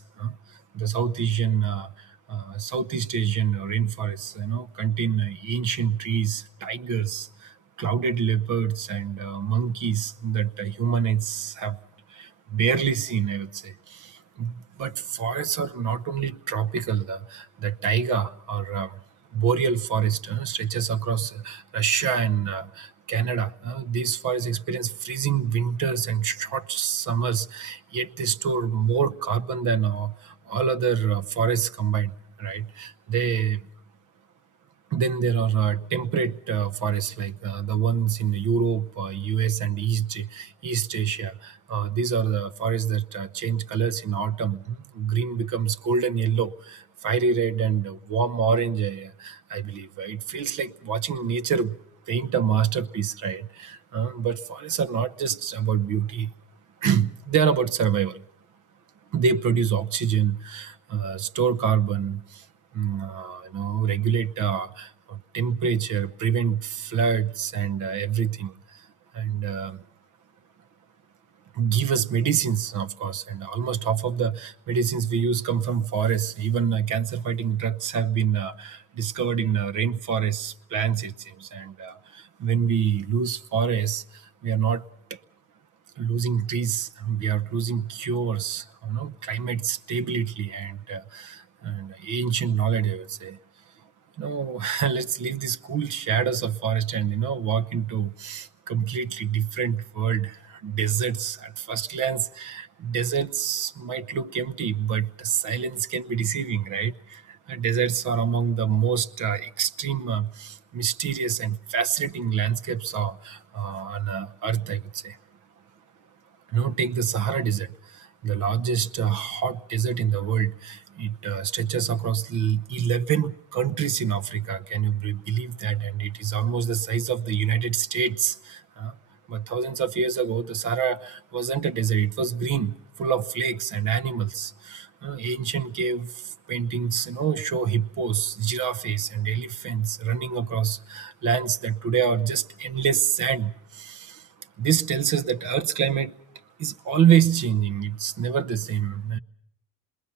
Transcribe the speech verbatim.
Uh, the South Asian, uh, uh, Southeast Asian rainforests, you know, contain uh, ancient trees, tigers, clouded leopards, and uh, monkeys that uh, humans have barely seen, I would say. But forests are not only tropical. The, the taiga or uh, boreal forest uh, stretches across uh, Russia and uh, Canada. Uh, these forests experience freezing winters and short summers, yet they store more carbon than uh, all other uh, forests combined. Right? They then there are uh, temperate uh, forests like uh, the ones in Europe, uh, U S, and East East Asia. Uh, these are the forests that uh, change colors in autumn. Green becomes golden yellow, fiery red, and warm orange. I, I believe it feels like watching nature paint a masterpiece, right? Uh, but forests are not just about beauty; they are about survival. They produce oxygen, uh, store carbon, mm, uh, you know, regulate uh, temperature, prevent floods, and uh, everything, and uh, give us medicines, of course. And almost half of the medicines we use come from forests. Even uh, cancer-fighting drugs have been uh, discovered in uh, rainforest plants, it seems. And uh, when we lose forests, we are not losing trees, we are losing cures, you know, climate stability, and uh, and ancient knowledge, I would say. You know, let's leave these cool shadows of forest and, you know, walk into completely different world. Deserts. At first glance, deserts might look empty, but silence can be deceiving, right? Uh, deserts are among the most uh, extreme, uh, mysterious, and fascinating landscapes uh, uh, on uh, earth, I would say. You know, take the Sahara Desert, the largest uh, hot desert in the world. It uh, stretches across l- eleven countries in Africa. Can you be- believe that? And it is almost the size of the United States. Uh, but thousands of years ago, the Sahara wasn't a desert. It was green, full of lakes and animals. Uh, ancient cave paintings, you know, show hippos, giraffes, and elephants running across lands that today are just endless sand. This tells us that Earth's climate is always changing. It's never the same.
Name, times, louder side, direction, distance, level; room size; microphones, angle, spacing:
voice 1, 0.0-19.0 19.3-33.7 34.9-51.8 52.1-56.3 56.8-58.2 59.1-62.5 62.7-68.9 69.1-69.8 71.5-84.8 85.1-85.2 86.0-93.4 94.2-115.2 116.5-129.0 129.3-144.3 144.6-146.2 146.6-149.2, right 7 dB, 60° right, 1.0 m, -26 dB
27.0 x 21.0 x 5.7 m
cardioid pair, 105°, 35 cm